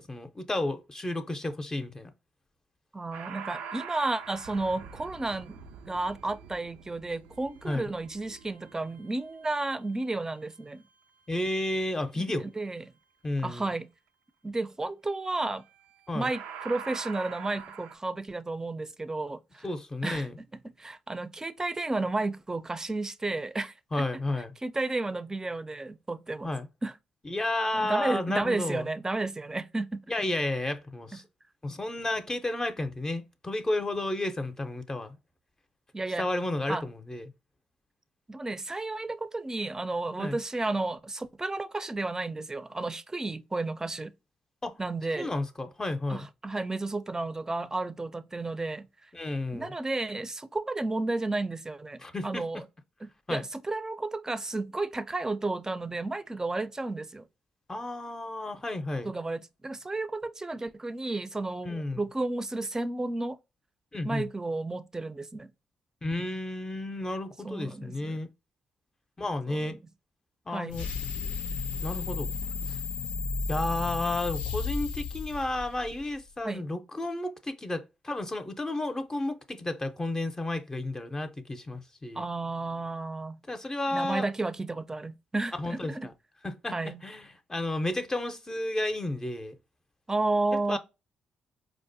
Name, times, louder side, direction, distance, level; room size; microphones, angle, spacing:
voice 1, 0.0-2.1 7.6-7.9 11.3-12.5 13.2-13.7 16.1-16.3 19.6-20.3 23.9-24.5 26.4-26.7 27.2-28.9 30.1-31.2 31.6-35.2 36.2-37.3 40.2-40.4 44.6-44.8 45.2-46.3 49.1-49.7 52.0-52.6 53.3-53.4 57.7-59.1 61.6-62.0 63.9-64.3 66.0-68.3 69.2-69.8 70.5-70.9 71.8-72.3 72.7-72.8 73.5-82.3 83.5-84.3 85.6-86.1 86.4-86.8 87.0-89.5 90.7-90.8, left 2 dB, 25° left, 0.6 m, -32 dB
voice 2, 2.9-5.6 5.8-10.8 12.1-12.9 13.4-13.9 14.4-15.6 16.1-19.7 20.0-20.3 20.8-23.7 24.6-26.5 26.8-26.9 27.7-30.0 35.9-36.3 36.7-36.8 38.3-44.1 44.8-45.3 46.1-48.9 49.5-52.6 53.0-57.2 59.0-63.4 64.0-65.5 67.4-68.2 69.5-69.7 70.5-70.8 76.4-76.7 82.2-83.4 83.9-86.1 86.7-87.0 90.1-90.8, right 2 dB, 20° right, 0.5 m, -32 dB
sound 1, 3.1-10.3 15.5-15.8 16.2-17.9, right 6 dB, 85° right, 0.3 m, -44 dB
sound 2, 70.7-76.1, left 4 dB, 80° left, 0.6 m, -33 dB
4.8 x 2.1 x 2.6 m
hypercardioid pair, 50°, 3 cm